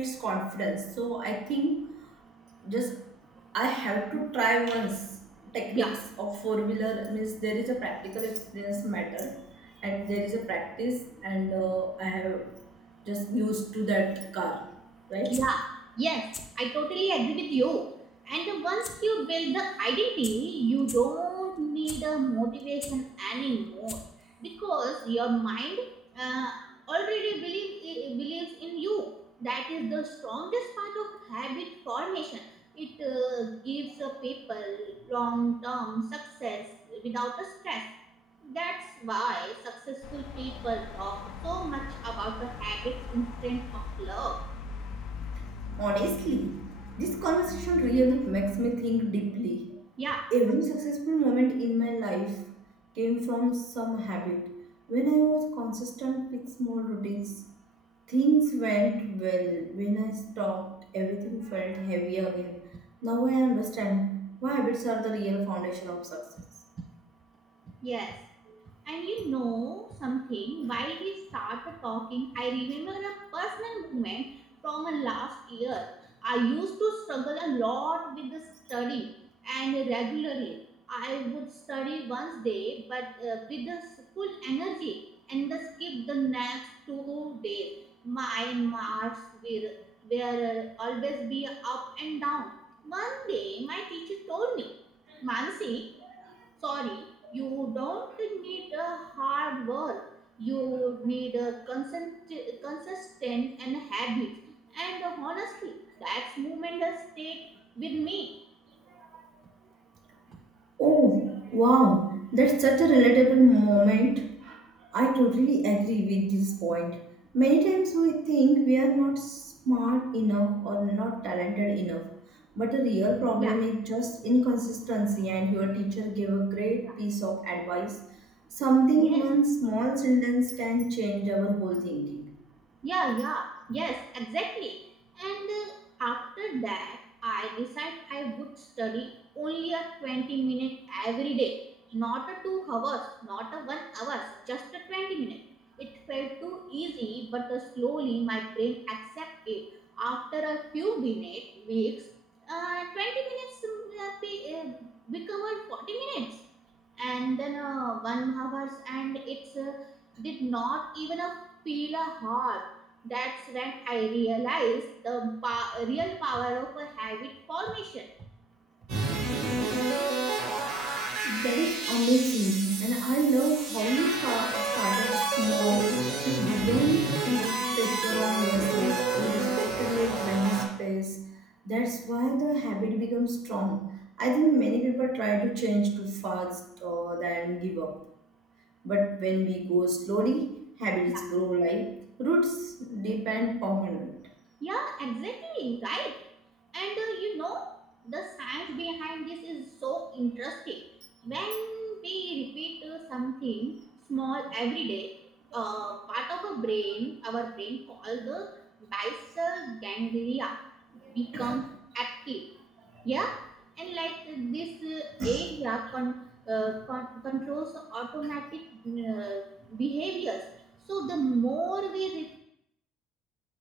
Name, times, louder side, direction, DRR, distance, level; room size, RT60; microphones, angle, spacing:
voice 1, 0.0-1.9 2.6-3.0 3.5-5.1 5.5-9.4 9.8-12.5 13.0-14.6 15.1-15.3 44.9-49.8 50.3-52.5 53.0-54.6 54.9-57.4 58.1-62.6 63.0-66.2 95.1-95.3 96.3-96.4 109.0-109.1 110.8-114.6 114.9-117.0 117.3-122.1 122.6-128.0 128.6-132.3 171.2-181.2 181.6-183.8 184.2-188.0 188.8-194.1 211.0-211.6 215.2-215.4, right 2 dB, 55° right, 3 dB, 1.0 m, -27 dB
sound 1, 15.1-15.4 16.1-16.4 16.8-16.9 18.8-18.9 19.3-19.4 19.9-20.0 20.2-20.3 20.8-21.0 21.5-22.0 22.5-22.9 23.5-23.6 23.9-24.2 24.5-24.6, left 4 dB, 20° left, 0.6 m, -39 dB
voice 2, 15.2-15.7 16.0-16.3 16.6-17.9 18.3-24.0 24.4-25.9 26.2-26.5 26.9-29.1 29.4-32.4 32.8-36.7 36.9-37.8 38.5-44.4 50.0-50.2 67.8-68.2 68.9-74.2 74.6-75.9 76.2-78.4 78.7-79.1 79.4-80.6 80.9-83.8 84.2-85.0 85.3-86.6 86.9-87.7 88.1-89.2 89.4-89.7 90.1-92.5 92.9-94.7 95.2-95.8 96.6-97.0 97.3-100.0 100.4-104.3 104.7-105.7 106.0-107.4 107.8-108.3 123.4-123.6 129.0-129.2 132.8-134.7 135.2-135.7 136.0-137.0 137.2-138.5 138.8-139.1 139.4-141.6 141.9-144.6 144.9-145.4 145.8-149.6 150.0-151.4 151.7-152.0 152.5-154.7 155.1-156.3 157.0-159.7 160.2-161.3 161.7-162.6 163.1-168.0 191.1-191.2 194.6-196.1 196.7-197.7 198.1-200.8 201.3-203.7 204.1-205.1 205.5-208.4 208.9-210.5 211.2-211.6 211.9-212.4 213.1-213.4 213.8-216.1 216.5-218.6 218.8-219.4 219.7-220.4 220.9-222.4, right 4 dB, 25° right, 3 dB, 0.4 m, -32 dB
sound 2, 40.0-48.6, left 4 dB, 65° left, 0.5 m, -40 dB
sound 3, 168.9-180.7, right 3 dB, 75° right, 1.4 m, -30 dB
8.3 x 5.4 x 2.3 m, 0.75 s
cardioid pair, 175°, 0 cm